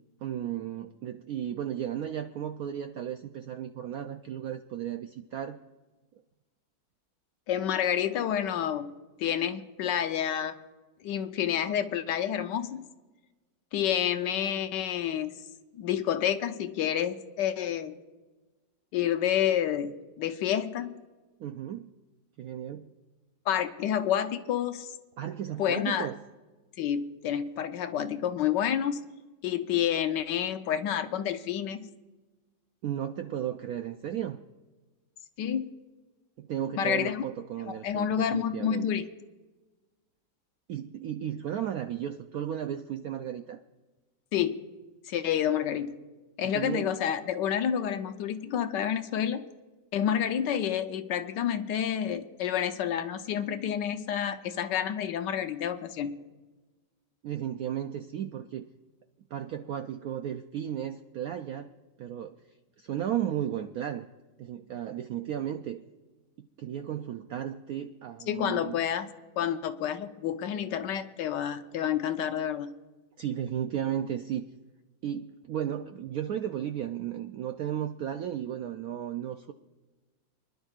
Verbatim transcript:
Mm, de y bueno, llegando allá, ¿cómo podría tal vez empezar mi jornada? ¿Qué lugares podría visitar? En Margarita, bueno, tienes playa, infinidades de playas hermosas. Tienes discotecas si quieres eh, ir de, de fiesta, Ujú, qué genial. parques acuáticos, Parques pues nada, acuáticos. sí, tienes parques acuáticos muy buenos y tienes, puedes nadar con delfines, No te puedo creer, ¿en serio? sí. Tengo que tener Margarita una es foto con un un, es un delfín, lugar muy, muy definitivamente. turístico. Y, y, y suena maravilloso. ¿Tú alguna vez fuiste a Margarita? Sí, sí he ido a Margarita. Es lo que te digo, o Bien. sea, de uno de los lugares más turísticos acá de Venezuela es Margarita y, es- y prácticamente el venezolano siempre tiene esa, esas ganas de ir a Margarita de vacaciones. Definitivamente sí, porque parque acuático, delfines, playa, pero suena un muy buen plan, defin- ah, definitivamente. Y quería consultarte, Sí, cuando am, puedas, cuando puedas lo buscas en internet, te va, te va a encantar de verdad. sí, definitivamente sí. Y bueno, yo soy de Bolivia, n- no tenemos playa y bueno, no, no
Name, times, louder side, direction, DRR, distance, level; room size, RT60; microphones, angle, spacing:
voice 1, 0.2-5.6 21.4-21.9 22.4-22.9 25.2-26.2 32.8-34.4 36.4-38.9 40.7-43.6 46.4-46.9 57.2-58.7 59.3-61.7 62.0-62.4 62.8-64.1 64.4-65.8 66.4-68.8 73.2-74.4 75.0-79.5, right 10 dB, 80° right, 7 dB, 0.8 m, -34 dB
voice 2, 7.5-8.9 9.2-10.6 11.0-12.8 13.7-15.3 15.7-18.0 18.9-21.0 23.5-24.9 25.6-26.1 26.8-29.0 29.4-31.9 35.4-35.7 36.8-37.2 37.7-39.1 44.3-44.6 45.1-45.9 46.4-49.4 49.9-56.1 68.3-69.1 69.4-72.7, left 9 dB, 75° left, 9 dB, 1.3 m, -29 dB
28.5 x 11.0 x 2.4 m, 1.2 s
omnidirectional pair, 2.0 m